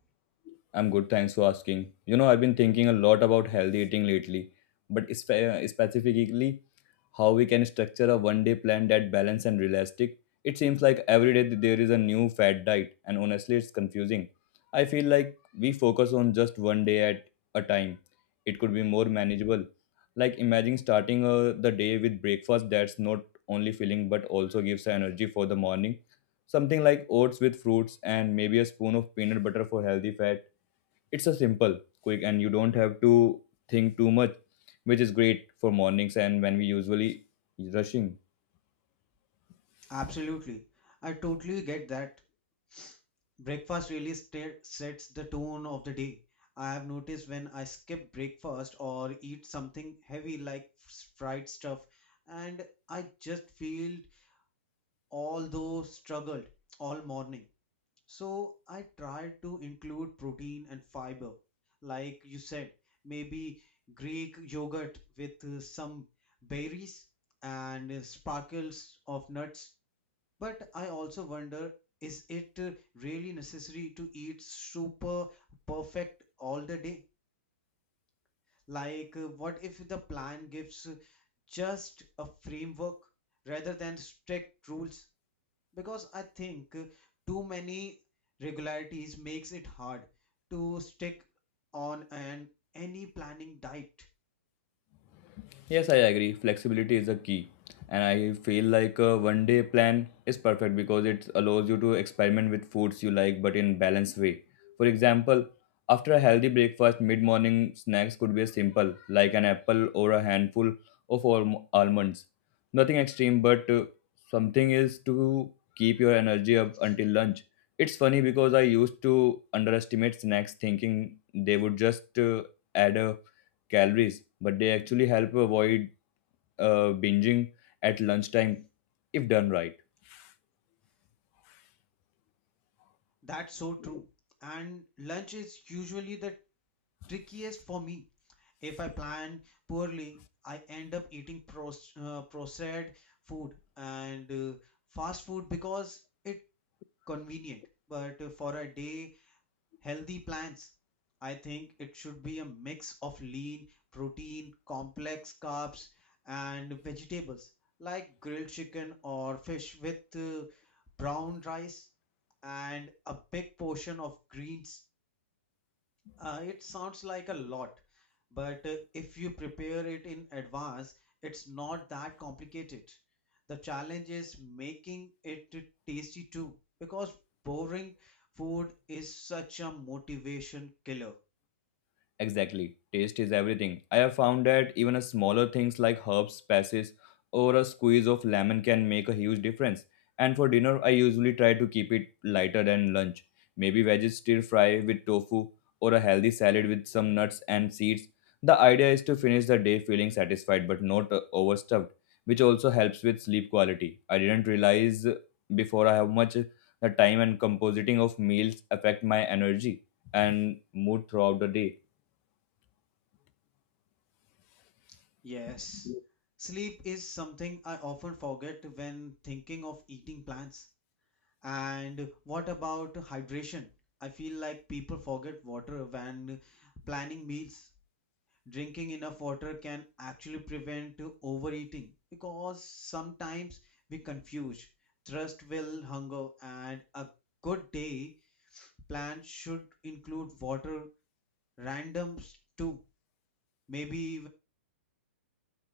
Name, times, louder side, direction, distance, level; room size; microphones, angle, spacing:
voice 1, 0.5-4.5 4.9-6.6 7.1-10.1 10.4-14.3 14.7-17.2 17.5-18.0 18.5-19.7 20.2-23.2 23.5-26.0 26.5-30.4 31.1-31.8 32.1-33.4 33.7-34.3 34.9-37.2 37.6-38.1 95.7-97.5 97.9-104.4 104.8-105.5 105.9-110.8 111.1-112.2 112.7-113.9 114.3-115.5 115.8-117.4 117.8-122.5 122.7-123.2 123.7-125.9 126.6-127.5 127.8-128.6 129.1-129.7 182.2-186.9 187.3-189.8 190.2-193.1 193.6-195.5 195.8-198.1 198.4-201.9 202.3-205.2 205.5-206.5 206.8-209.8 210.1-211.7 215.9-216.0, left 16 dB, 35° left, 0.9 m, -26 dB
voice 2, 39.9-42.1 42.7-43.0 43.4-46.2 46.6-51.8 52.3-54.2 55.1-56.4 56.8-57.4 58.1-61.3 61.8-62.7 63.0-63.7 64.0-64.9 65.2-66.0 66.5-67.0 67.4-69.7 70.4-71.7 72.0-75.4 75.7-76.1 76.4-77.0 78.7-81.2 81.5-82.9 83.5-85.0 85.7-87.9 88.4-90.1 90.5-91.1 91.7-92.5 92.7-93.8 133.2-134.1 134.4-136.3 137.1-138.0 138.6-140.2 140.4-143.5 143.8-144.6 144.9-146.0 146.2-146.4 147.1-147.6 147.9-149.1 149.8-150.7 151.2-153.6 153.9-155.9 156.3-157.5 157.8-160.6 161.0-161.9 162.4-164.8 166.2-167.7 168.3-170.9 171.2-173.0 173.5-175.6 175.9-176.5 176.9-177.1 177.4-181.2 215.2-215.9 216.4-220.7 221.4-223.7 224.0-227.7 228.5-231.9 232.2-233.6 233.9-234.7 235.1-237.1 237.4-238.1 238.5-240.9 241.6-242.8 243.7-244.3, left 3 dB, 10° left, 2.0 m, -40 dB
12.0 x 5.2 x 4.4 m
hypercardioid pair, 135°, 7 cm